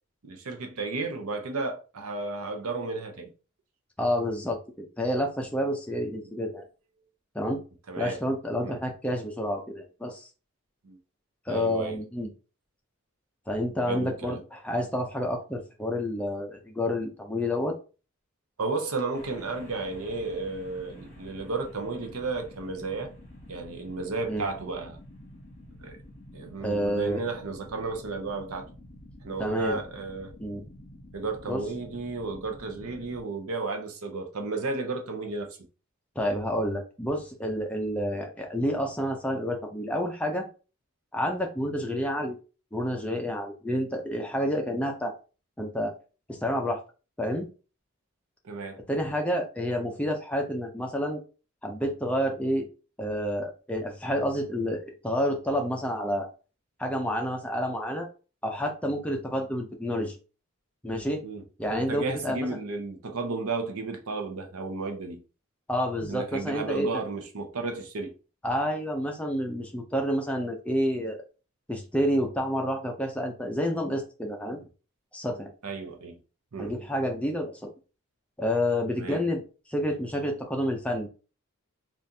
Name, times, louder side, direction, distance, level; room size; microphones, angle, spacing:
voice 1, 0.2-3.3 6.3-6.4 7.9-8.2 8.6-8.8 10.8-11.0 11.5-12.0 13.9-14.4 18.6-23.1 23.5-25.0 25.8-26.0 26.3-28.7 29.2-30.3 31.1-35.6 48.4-48.8 61.2-61.4 61.7-65.2 66.0-68.1 75.6-76.2 76.5-76.7 79.0-79.3, right 3 dB, 85° right, 0.7 m, -33 dB
voice 2, 4.0-4.6 5.0-6.6 7.3-7.6 8.0-10.3 11.5-12.3 13.5-17.8 24.3-24.5 26.6-27.2 29.4-29.8 30.4-30.6 31.5-31.6 36.2-40.5 41.1-42.4 42.7-45.1 45.6-45.9 46.3-46.8 47.2-47.5 48.9-51.2 51.6-52.7 53.0-56.3 56.8-58.1 58.4-60.1 60.8-61.2 61.6-62.5 65.7-66.9 68.4-71.2 71.7-74.6 75.1-75.5 76.6-77.7 78.4-79.4 79.7-81.1, equal, 5° left, 0.5 m, -29 dB
sound 1, 19.1-33.2, left 1 dB, 35° left, 1.2 m, -48 dB
3.6 x 2.5 x 2.7 m
head